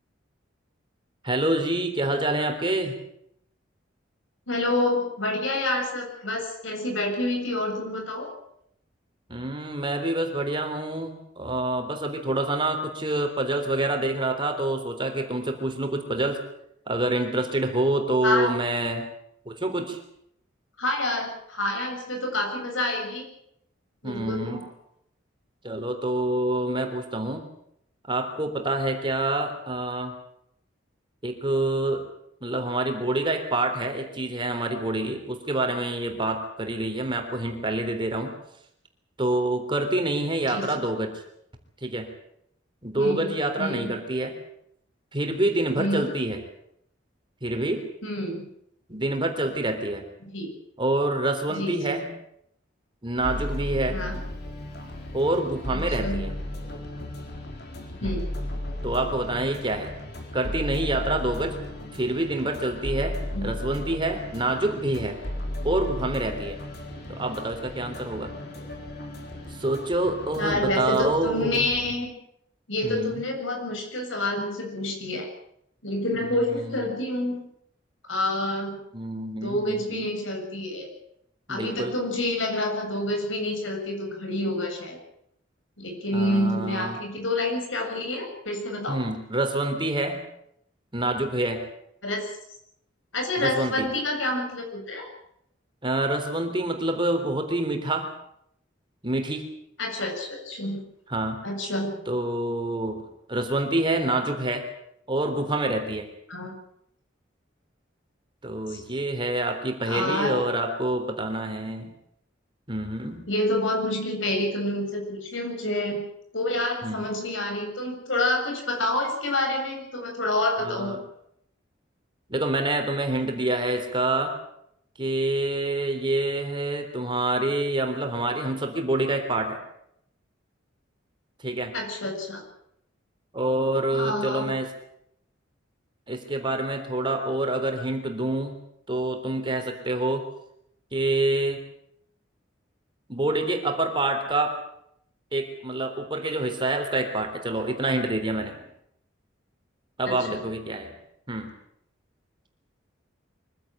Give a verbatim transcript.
Hello जी, क्या हाल चाल है आपके। हेलो। बढ़िया यार, सब बस ऐसी बैठी हुई थी। और तुम बताओ। हम्म मैं भी बस बढ़िया हूँ। अ, बस अभी थोड़ा सा ना कुछ पजल्स वगैरह देख रहा था तो सोचा कि तुमसे पूछ लूँ कुछ पजल्स। अगर इंटरेस्टेड हो तो हाँ मैं पूछूं कुछ। हाँ यार, हाँ यार, इसमें तो काफी मजा आएगी। बिल्कुल। हम्म चलो तो मैं पूछता हूँ। आपको पता है क्या, अ, एक मतलब हमारी बॉडी का एक पार्ट है, एक चीज़ है हमारी बॉडी की, उसके बारे में ये बात करी गई है। मैं आपको हिंट पहले दे दे रहा हूँ। तो करती नहीं है जी यात्रा जी। दो गज। ठीक है। दो हम्म गज यात्रा नहीं हम्म करती है, फिर भी दिन भर हम्म चलती है। फिर भी हम्म दिन भर चलती रहती है। जी और जी रसवंती है, जी। नाजुक भी है, हाँ। और गुफा में अच्छा। रहती है। हम्म तो आपको बताना है ये क्या है। करती नहीं यात्रा दो गज, फिर भी दिन भर चलती है, रसवंती है, नाजुक भी है, और गुफा में रहती है। तो आप बताओ इसका क्या आंसर होगा। सोचो और यार, वैसे तो बताओ। तुमने ये तो हम्म तुमने बहुत मुश्किल सवाल मुझसे पूछ लिया है। लेकिन मैं कोशिश हम्म करती हूँ। आ हम्म दो गज भी नहीं चलती है। अभी तक बिल्कुल। तो मुझे ये लग रहा था दो गज भी नहीं चलती तो घड़ी होगा शायद। लेकिन तुमने आ, आखिर की दो लाइंस क्या बोली है, फिर से बताओ। हम्म रसवंती है, नाजुक है। रस अच्छा, रसवंती। रसवंती का क्या मतलब होता है? अ, रसवंती मतलब बहुत ही मीठा, मीठी। अच्छा अच्छा अच्छा। हाँ। अच्छा। तो रसवंती है, नाजुक है, और गुफा में रहती है। हाँ। तो ये है आपकी पहेली आ, और आपको बताना है। हम्म ये तो बहुत मुश्किल पहेली तुमने मुझसे पूछ ली मुझे। तो यार हम्म समझ नहीं आ रही, तुम थोड़ा कुछ बताओ इसके बारे में तो मैं थोड़ा और बताऊं। अ, देखो मैंने तुम्हें हिंट दिया है इसका कि ये है तुम्हारी, या मतलब हमारी, हम सबकी बॉडी का एक पार्ट है। ठीक है। अच्छा अच्छा। और चलो आ, मैं इस इसके बारे में थोड़ा और अगर हिंट दूं तो तुम कह सकते हो कि बॉडी के अपर पार्ट का एक, मतलब ऊपर के जो हिस्सा है उसका एक पार्ट है। चलो इतना हिंट दे दिया मैंने। अब आप अच्छा। देखोगे क्या है। हम्म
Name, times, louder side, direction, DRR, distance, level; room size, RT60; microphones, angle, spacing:
voice 1, 1.2-3.0 9.3-16.4 16.9-19.1 19.5-20.0 24.0-24.6 25.6-27.4 28.1-30.1 31.2-32.0 32.4-38.3 39.2-41.2 41.8-42.1 42.8-44.4 45.1-46.4 47.4-47.8 48.9-50.0 50.8-52.1 53.0-54.0 55.1-56.3 58.0-58.2 58.8-59.9 60.3-61.6 61.9-65.2 65.6-66.6 67.1-68.3 69.5-71.6 72.8-73.2 76.5-76.9 78.9-80.1 81.5-81.9 86.1-87.0 88.9-90.2 90.9-91.6 93.4-93.9 95.8-98.1 99.0-99.4 101.1-101.4 102.1-104.7 105.1-106.1 108.4-111.9 112.7-113.3 116.8-117.1 120.6-121.0 122.3-124.3 125.0-129.6 131.4-131.7 133.3-134.7 136.1-138.6 138.9-140.3 140.9-141.6 143.1-144.6 145.3-148.6 150.0-150.9 151.3-151.5, right 2 dB, 25° right, 5 dB, 3.5 m, -27 dB
voice 2, 4.5-8.3 18.2-18.5 20.8-23.3 24.0-24.6 40.5-40.7 43.0-43.9 45.8-46.1 48.0-48.4 50.2-50.5 51.5-51.9 53.9-54.2 55.7-56.3 58.0-58.2 63.3-63.5 70.4-72.1 72.7-75.3 75.8-77.4 78.1-78.8 79.4-80.9 81.5-85.0 85.8-89.0 92.0-92.2 93.1-95.1 99.8-100.8 101.4-102.0 106.3-106.5 108.7-108.8 109.8-110.4 113.3-116.0 116.3-121.0 131.7-132.4 133.9-134.5 150.3-150.4, left 1 dB, 90° left, 3 dB, 7.4 m, -28 dB
sound 1, 53.2-71.9, left 1 dB, 55° left, 4.4 m, -35 dB
24.5 x 15.5 x 9.1 m, 0.74 s
head